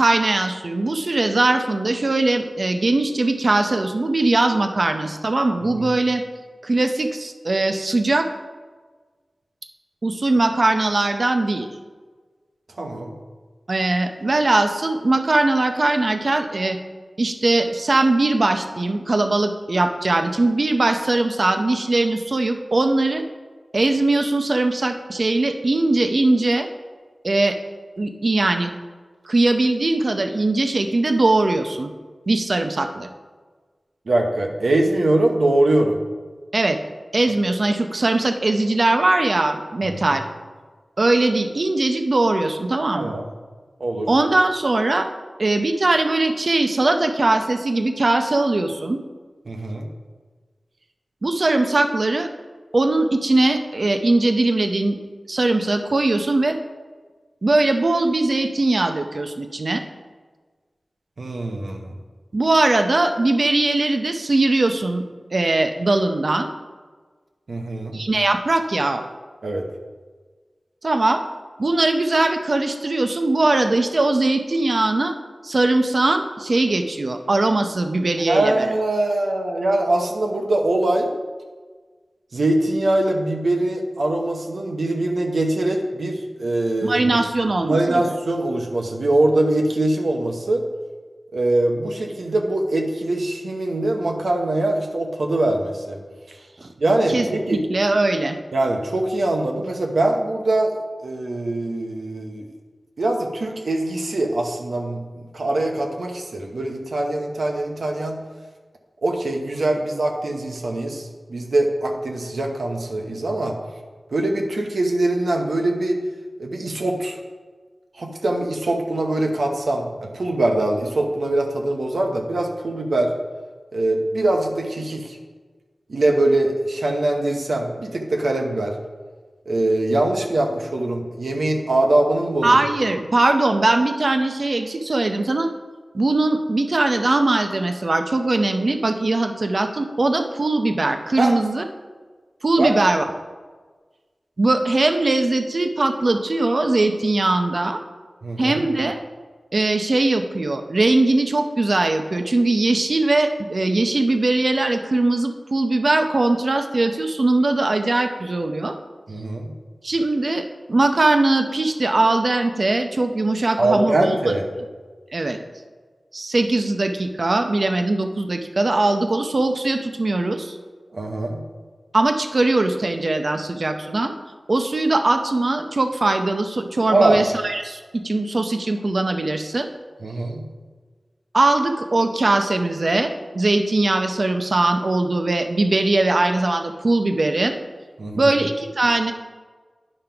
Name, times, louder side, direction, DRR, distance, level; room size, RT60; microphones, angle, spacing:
voice 1, 0.0-6.2 6.6-8.3 10.0-11.7 13.7-16.8 17.2-23.2 23.7-26.7 27.2-27.6 28.0-28.7 29.3-31.9 32.3-33.1 36.5-36.8 37.1-40.2 41.0-43.2 44.1-45.1 45.4-49.0 51.2-52.3 52.7-55.0 55.3-56.6 57.4-59.8 62.3-65.0 65.3-66.5 67.9-69.0 70.8-71.2 71.6-75.1 75.4-78.7 86.8-88.0 96.6-96.7 97.1-97.3 97.5-98.4 132.4-135.5 135.9-141.6 142.4-143.0 144.4-147.8 148.4-149.0 149.5-158.8 159.8-164.2 165.1-165.4 166.1-170.6 171.9-174.1 174.5-179.7 181.3-187.5 188.1-189.1, right 2 dB, 60° right, 6 dB, 0.7 m, -20 dB
voice 2, 12.8-13.1 34.1-36.0 39.8-40.0 42.9-43.2 43.8-44.1 49.5-49.9 61.2-61.9 67.5-67.9 69.4-69.7 78.3-81.1 82.3-87.0 87.7-90.6 91.3-96.0 96.3-96.4 96.8-97.6 98.5-102.5 103.0-108.2 109.0-113.6 114.1-116.0 116.4-117.2 118.0-123.1 123.7-125.2 125.9-128.7 129.5-132.6 141.2-141.3 142.6-142.8 148.2-148.6 159.1-159.5 163.6-164.5 170.9-171.4 176.9-177.2 180.0-180.5 188.0-188.4, right 2 dB, 85° right, 2 dB, 1.0 m, -22 dB
9.8 x 3.7 x 5.7 m, 1.4 s
wide cardioid pair, 50°, 0 cm